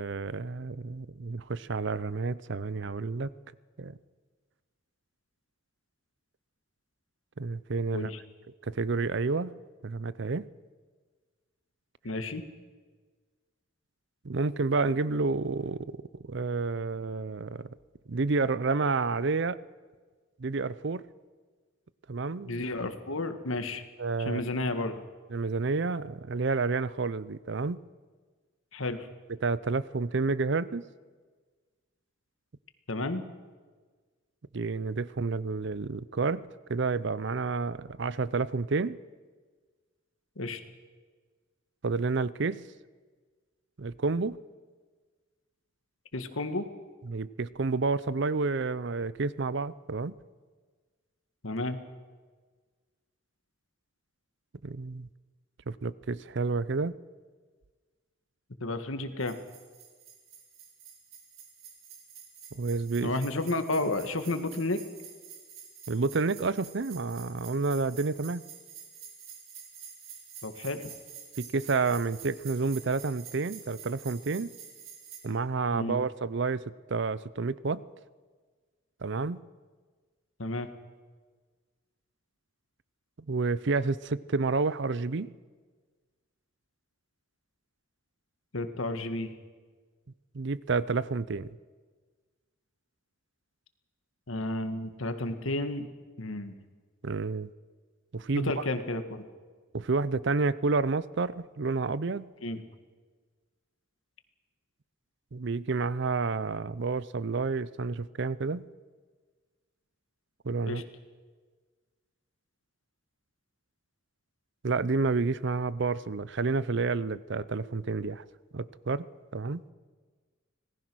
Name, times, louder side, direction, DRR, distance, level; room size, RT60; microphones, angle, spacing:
voice 1, 0.0-3.3 3.8-4.0 7.4-8.1 8.6-10.5 14.2-16.0 16.3-17.7 18.1-19.6 20.4-21.0 22.1-22.6 24.0-24.4 25.3-27.8 29.4-30.8 34.5-39.0 41.8-42.6 43.8-44.4 47.0-50.1 54.6-55.1 55.7-56.9 62.5-63.1 65.9-68.4 71.4-74.5 75.2-77.8 79.0-79.4 83.3-85.3 90.3-91.6 97.0-97.5 98.1-98.5 99.7-102.3 105.3-108.7 110.4-110.8 114.6-118.2 118.5-119.1 119.3-119.6, right 4 dB, 60° right, 18 dB, 0.6 m, -30 dB
voice 2, 12.0-12.4 22.5-23.8 24.2-25.0 28.7-29.1 32.9-33.2 40.4-40.6 46.1-46.7 51.4-51.8 58.6-59.4 63.0-64.8 70.4-70.9 75.7-76.0 80.4-80.7 88.5-89.3 94.3-95.9 96.2-96.6 98.4-99.3 102.4-102.6 110.7-110.8, left 2 dB, 80° left, 9 dB, 1.8 m, -32 dB
sound 1, 59.2-75.2, right 7 dB, 75° right, 4.3 m, -48 dB
26.0 x 18.5 x 6.2 m, 1.5 s
head